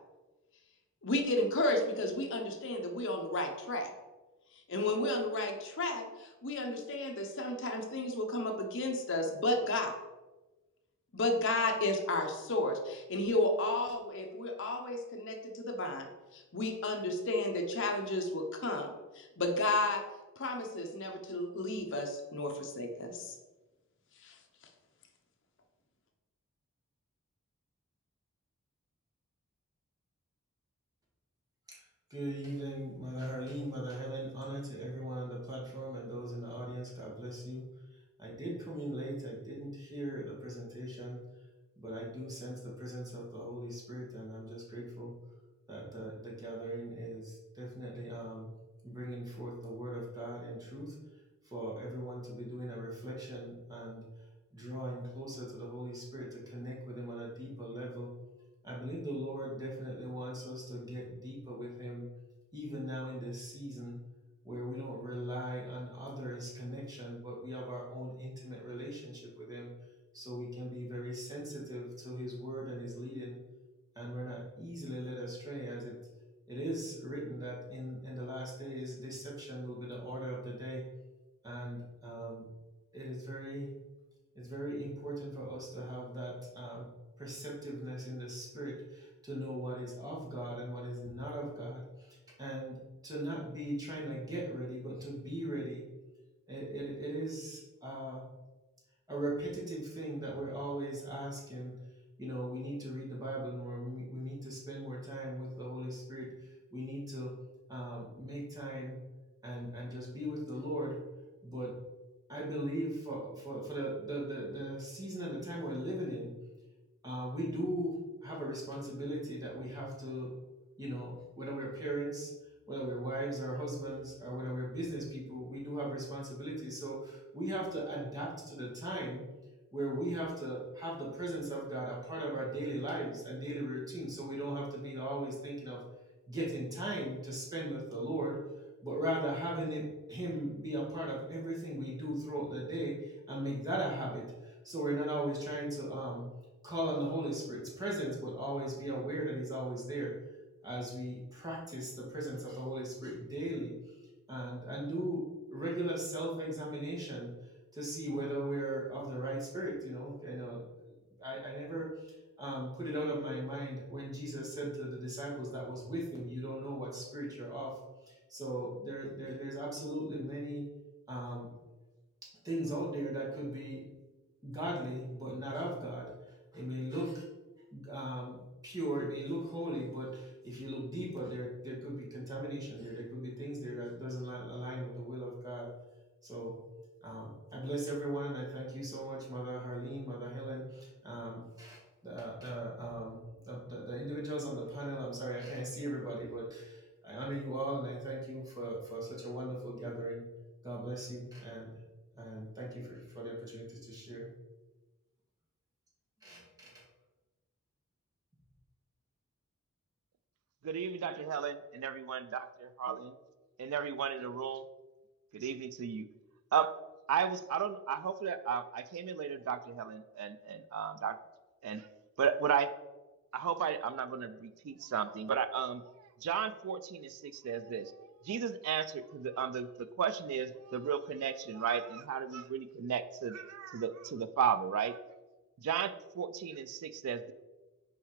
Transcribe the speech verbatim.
We get encouraged because we understand that we're on the right track. And when we're on the right track, we understand that sometimes things will come up against us, but God. But God is our source. And he will always, if we're always connected to the vine, we understand that challenges will come. But God promises never to leave us nor forsake us. Good evening, Mother Harleen, Mother Helen. Honor to everyone on the platform and those in the audience. God bless you. I did come in late. I didn't hear the presentation, but I do sense the presence of the Holy Spirit, and I'm just grateful that the, the gathering is definitely um, bringing forth the Word of God in truth for everyone to be doing a reflection and drawing closer to the Holy Spirit to connect with Him on a deeper level. I believe the Lord definitely wants us to get deeper with Him, even now in this season where we don't rely on others' connection, but we have our own intimate relationship with Him, so we can be very sensitive to His word and His leading, and we're not easily led astray, as it it is written that in, in the last days, deception will be the order of the day. And um, it is very it's very important for us to have that um, perceptiveness in the spirit to know what is of God and what is not of God, and to not be trying to get ready, but to be ready. It, it, it is uh, a repetitive thing that we're always asking. You know, we need to read the Bible more. We, we need to spend more time with the Holy Spirit. We need to um, make time and, and just be with the Lord. But I believe for, for, for the, the, the, the season and the time we're living in, uh, we do have a responsibility that we have to, you know, whether we're parents, whether we're wives or husbands, or whether we're business people, we do have responsibilities. So we have to adapt to the time where we have to have the presence of God a part of our daily lives and daily routine. So we don't have to be always thinking of getting time to spend with the Lord, but rather having it, Him be a part of everything we do throughout the day and make that a habit. So we're not always trying to um, call on the Holy Spirit's presence, but always be aware that He's always there as we practice the presence of the Holy Spirit daily, and, and do regular self-examination to see whether we're of the right spirit. You know, and uh, I, I never um, put it out of my mind when Jesus said to the disciples that was with Him, "You don't know what spirit you're of." So there, there there's absolutely many um, things out there that could be godly but not of God. It may look um, pure, it may look holy, but if you look deeper, there there could be contamination there. There could be things there that doesn't align with the will of God. So um, I bless everyone. I thank you so much, Mother Harleen, Mother Helen, um, the the, um, the the the individuals on the panel. I'm sorry I can't see everybody, but I honor you all, and I thank you for, for such a wonderful gathering. God bless you, and and thank you for, for the opportunity to share. Good evening, Doctor Helen, and everyone, Doctor Harleen, and everyone in the room. Good evening to you. Um, I was, I don't, I hopefully, um, I came in later, Doctor Helen, and and um, Doctor and but what I, I hope I, I'm not going to repeat something, but I, um, John fourteen and six says this. Jesus answered, because the, um, the the question is the real connection, right? And how do we really connect to to the to the Father, right? John fourteen and six says,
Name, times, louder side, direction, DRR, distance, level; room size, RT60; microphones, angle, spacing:
voice 1, 1.0-3.9 4.7-9.9 11.1-20.0 20.4-23.4 24.2-24.3, left 1 dB, 60° left, 4 dB, 1.0 m, -33 dB
voice 2, 32.1-37.7 38.2-41.2 41.8-45.1 45.7-48.5 48.8-50.9 51.4-54.0 54.5-58.1 58.6-62.1 62.5-64.0 64.4-69.7 70.1-73.4 74.0-75.9 76.5-80.8 81.4-82.5 82.9-83.7 84.4-86.9 87.2-95.8 96.5-98.2 99.1-101.7 102.2-107.3 107.7-109.0 109.4-111.0 111.4-111.7 112.3-116.3 117.0-120.3 120.8-121.1 121.4-122.3 122.7-129.2 129.7-135.8 136.3-138.4 138.8-146.2 146.6-150.1 150.6-154.0 154.3-157.3 157.7-160.9 161.2-167.7 168.1-170.6 171.1-171.5 172.2-173.8 174.4-177.3 177.7-185.7 186.2-186.5 187.0-200.2 200.6-201.8 202.1-204.3 206.2-206.4, right 1 dB, 15° right, -4 dB, 1.9 m, -39 dB
voice 3, 210.6-213.1 213.6-214.6 215.3-216.1 216.5-216.7 217.1-221.2 221.6-221.9 222.2-222.7 223.3-235.0 235.6-237.3, right 7 dB, 85° right, 14 dB, 0.4 m, -34 dB
6.2 x 4.8 x 4.8 m, 1.1 s
head